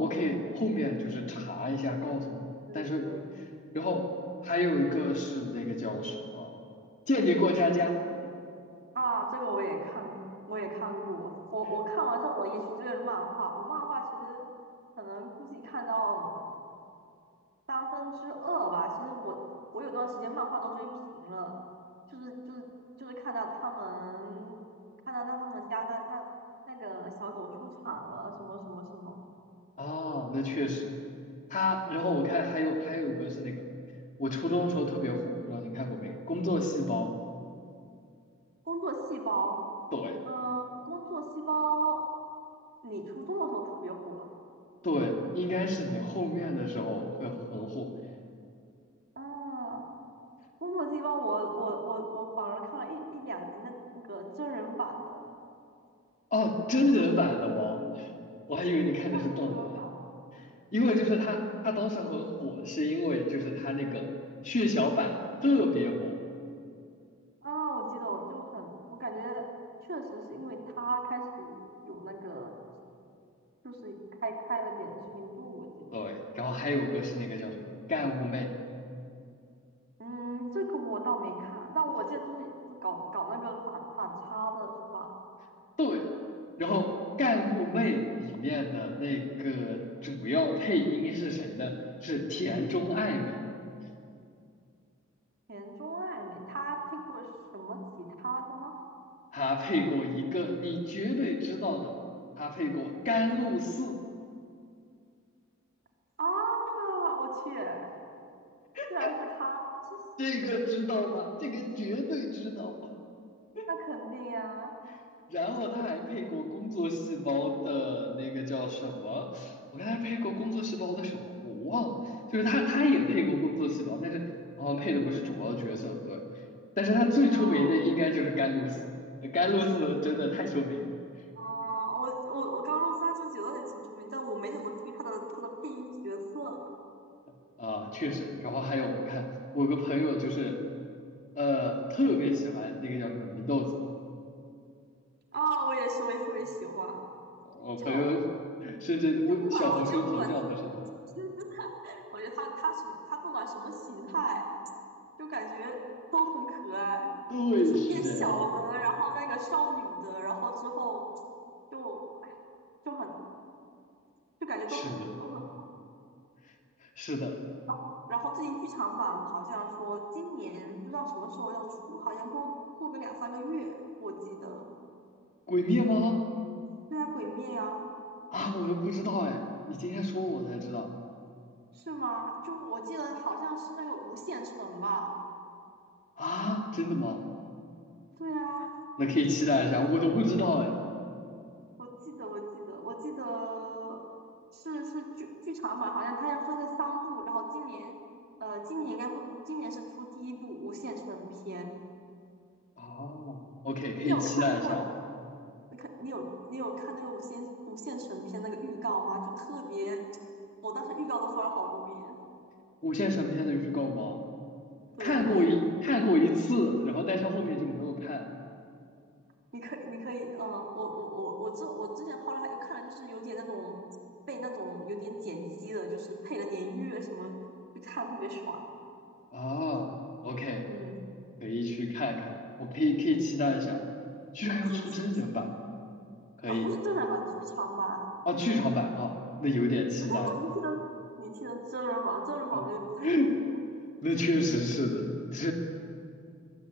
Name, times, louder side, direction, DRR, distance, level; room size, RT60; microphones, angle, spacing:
voice 1, 0.0-2.4 2.7-3.1 3.7-4.1 4.4-6.6 7.1-8.0 29.8-30.9 31.5-33.6 34.2-37.2 39.9-40.2 44.8-47.9 56.3-58.1 58.5-59.8 60.7-64.1 64.4-66.2 75.9-78.6 85.8-86.1 86.6-93.4 99.3-101.9 102.4-104.0 108.7-109.1 110.2-112.9 113.6-113.7 115.3-122.0 122.3-124.3 124.6-126.2 126.8-128.8 129.2-130.9 137.6-140.6 141.4-143.8 147.5-148.2 148.6-150.9 157.3-158.5 164.7-165.1 167.0-167.4 175.5-176.3 178.3-180.9 186.2-187.2 189.0-190.8 202.8-203.4 203.6-204.8 212.8-214.2 215.0-218.3 229.3-229.9 230.2-230.7 231.4-233.8 234.3-235.5 236.4-236.7 238.3-240.3 243.0-243.4 244.0-245.5, left 1 dB, 40° left, 3 dB, 2.6 m, -29 dB
voice 2, 2.7-3.3 8.9-10.2 10.5-14.4 15.0-16.4 17.7-19.4 19.7-21.6 22.1-22.7 23.0-24.6 25.1-26.3 26.7-29.2 38.6-39.6 40.3-42.0 42.8-44.3 45.9-46.0 49.2-49.9 50.6-55.3 57.0-57.2 59.0-59.9 67.4-69.4 69.9-72.6 73.6-75.9 80.0-85.1 95.5-97.2 97.5-98.7 106.2-107.9 108.9-110.0 113.7-114.7 127.3-127.8 131.3-136.6 145.3-147.0 147.8-148.0 149.3-150.3 151.2-154.4 155.2-155.8 156.1-157.1 157.9-161.0 161.7-162.4 162.8-163.1 164.4-165.4 167.7-167.8 168.1-172.5 172.8-174.7 176.9-177.8 181.9-185.1 188.2-188.7 191.8-194.0 194.6-197.9 198.4-199.2 199.5-201.7 204.0-204.8 205.7-210.0 210.6-212.2 215.0-215.6 219.5-223.8 224.3-227.3 227.8-228.6 230.7-231.0 233.1-233.5 234.7-235.1 236.5-238.1 240.1-240.8 241.2-243.1 243.5-243.6, right 2 dB, 55° right, 2 dB, 3.5 m, -35 dB
24.5 x 21.5 x 9.8 m, 2.4 s
head